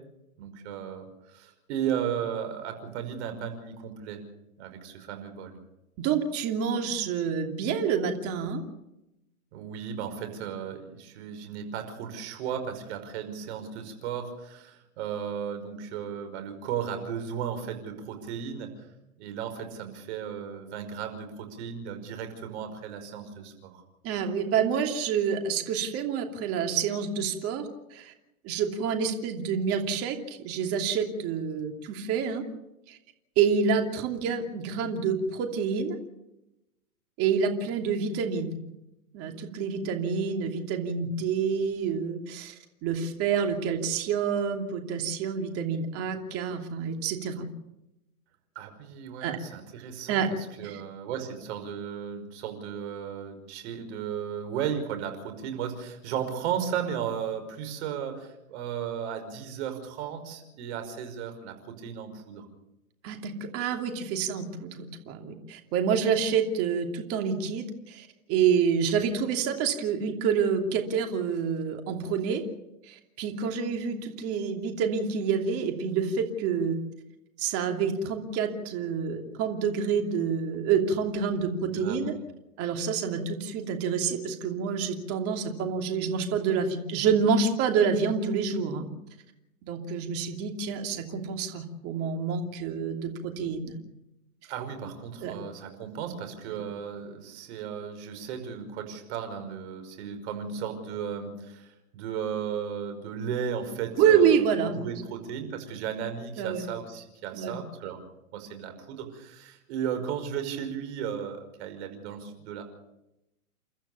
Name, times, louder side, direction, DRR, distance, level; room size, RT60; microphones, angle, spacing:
voice 1, 0.4-4.2 4.6-5.6 9.5-18.7 19.2-23.8 48.6-50.2 50.6-62.5 81.7-82.2 94.5-104.4 104.7-108.0 108.3-112.6, right 8 dB, 50° right, 7 dB, 5.5 m, -35 dB
voice 2, 6.0-8.6 24.0-28.1 28.4-32.4 32.9-33.0 33.4-36.0 37.2-38.6 39.1-47.5 49.2-49.4 50.1-50.3 50.6-50.8 63.0-72.4 72.8-76.8 77.4-82.1 82.6-88.9 89.6-93.8 95.2-95.3 104.0-105.0 106.4-106.7 107.3-107.6, right 6 dB, 30° right, 4 dB, 2.8 m, -28 dB
30.0 x 13.5 x 7.0 m, 0.91 s
hypercardioid pair, 135°, 44 cm